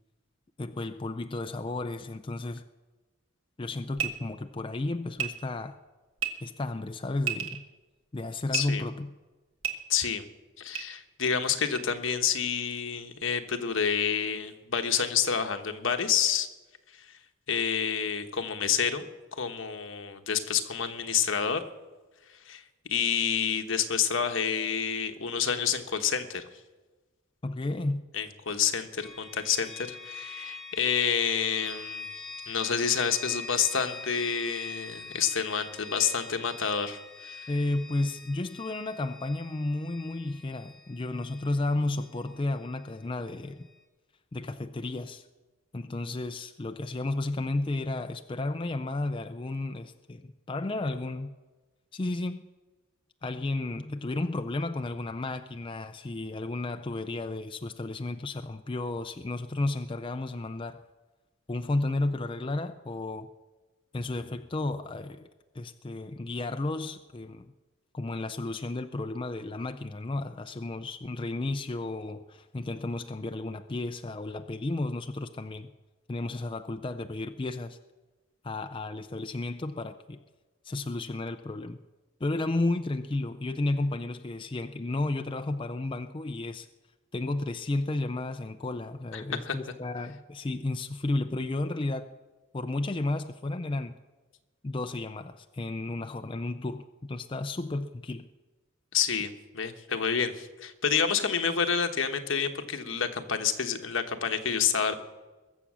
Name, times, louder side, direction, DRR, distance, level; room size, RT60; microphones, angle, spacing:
voice 1, 0.6-2.6 3.6-5.8 6.4-7.6 8.1-9.1 27.4-28.0 37.5-43.7 44.3-45.3 45.7-51.3 51.9-52.5 53.2-60.8 61.5-63.3 63.9-65.3 65.5-67.5 67.9-75.7 76.1-77.8 78.4-80.2 80.6-81.8 82.2-86.7 87.1-92.1 92.5-94.0 94.6-98.3, left 2 dB, 25° left, 7 dB, 0.4 m, -33 dB
sound 1, 3.9-4.1 5.2-5.3 6.2-6.3 7.2-7.6 8.5-8.6 9.6-9.7 10.7-10.8 11.7-11.8, right 8 dB, 85° right, 1.6 m, -30 dB
voice 2, 8.5-8.8 9.9-10.2 10.6-16.5 17.5-19.1 19.3-21.6 22.5-22.6 22.9-26.4 28.1-32.1 32.5-37.5 89.1-89.5 98.9-104.9, left 7 dB, 75° left, 6 dB, 1.2 m, -28 dB
sound 2, 29.0-42.8, left 4 dB, 5° left, 2.9 m, -44 dB
21.5 x 7.3 x 6.2 m, 1.2 s
head